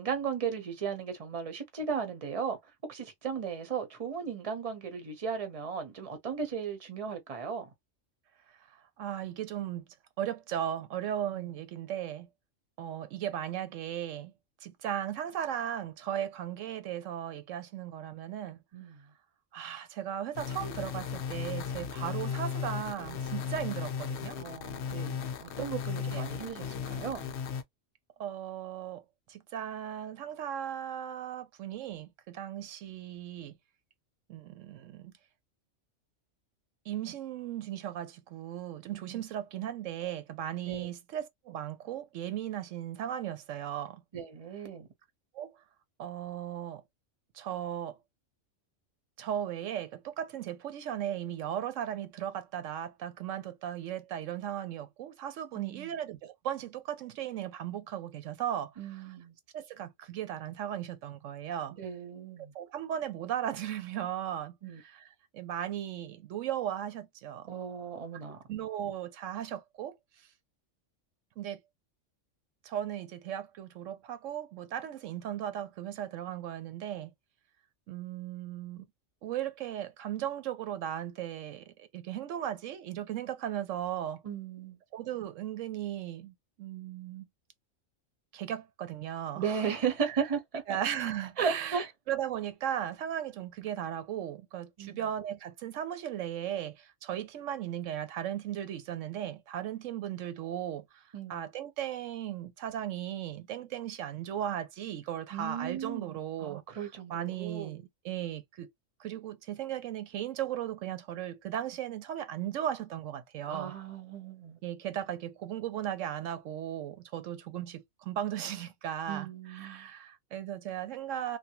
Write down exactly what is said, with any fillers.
인간관계를 유지하는 게 정말로 쉽지가 않은데요. 혹시 직장 내에서 좋은 인간관계를 유지하려면 좀 어떤 게 제일 중요할까요? 아 이게 좀 어렵죠. 어려운 얘기인데 어 이게 만약에 직장 상사랑 저의 관계에 대해서 얘기하시는 거라면은 음. 아 제가 회사 처음 들어갔을 때 제 바로 사수가 진짜 힘들었거든요. 어 네. 어떤 부분이 좀 많이 이게 힘드셨을까요? 어 직장 상사분이 그 당시 음 임신 중이셔 가지고 좀 음. 조심스럽긴 한데 그 네. 많이 스트레스도 많고 예민하신 상황이었어요. 네. 그리고 어 저 저 외에 그 똑같은 제 포지션에 이미 여러 사람이 들어갔다 나왔다 그만뒀다 이랬다 이런 상황이었고 사수분이 일 음. 년에도 몇 번씩 똑같은 트레이닝을 반복하고 계셔서 음. 스트레스가 극에 달한 상황이셨던 거예요. 네. 그래서 한 번에 못 알아들으면 음. 예 많이 노여워하셨죠. 어 많이 어머나. 분노자하셨고 근데 저는 이제 대학교 졸업하고 뭐 다른 데서 인턴도 하다가 그 회사에 들어간 거였는데 음 '왜 이렇게 감정적으로 나한테 이렇게 행동하지?' 이렇게 생각하면서 음. 저도 은근히 음 개겼거든요. 네. 제가 그러다 보니까 상황이 좀 극에 달하고 그러니까 음. 주변에 같은 사무실 내에 저희 팀만 있는 게 아니라 다른 팀들도 있었는데 다른 팀 분들도 음. "아 땡땡 차장이 땡땡 씨 안 좋아하지." 이걸 다 알 음. 아 정도로 그럴 정도로. 많이 예 그 그리고 제 생각에는 개인적으로도 그냥 저를 그 당시에는 처음에 안 좋아하셨던 것 같아요. 아. 예 게다가 이렇게 고분고분하게 안 하고 저도 조금씩 건방져지니까. 음. 그래서 제가 생각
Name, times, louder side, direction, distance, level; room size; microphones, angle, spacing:
voice 1, 0.0-2.6 2.9-7.7 11.3-11.5 18.7-19.0 24.4-27.3 38.9-39.2 40.6-40.9 44.1-44.9 55.5-55.9 58.8-59.3 61.8-62.5 64.6-64.8 67.5-68.4 84.2-84.8 89.3-90.8 91.4-91.9 94.8-95.1 101.1-101.5 105.3-107.8 113.5-114.6 119.1-119.9, right 6 dB, 30° right, 0.8 m, -36 dB
voice 2, 8.7-9.8 10.2-12.3 12.8-14.3 14.6-18.6 19.5-24.4 26.1-26.2 28.2-29.0 29.3-33.5 34.3-35.1 36.9-44.0 45.3-45.6 46.0-46.8 47.3-48.0 49.2-59.0 59.5-61.8 62.5-67.5 68.5-70.3 71.4-71.6 72.6-77.1 77.9-78.8 79.2-84.2 84.9-87.3 88.3-89.6 90.1-90.3 90.7-106.8 107.1-108.7 109.0-113.7 114.6-121.4, right 10 dB, 80° right, 0.9 m, -37 dB
sound 1, 20.4-27.6, left 7 dB, 65° left, 0.8 m, -36 dB
3.4 x 2.3 x 2.9 m
omnidirectional pair, 1.3 m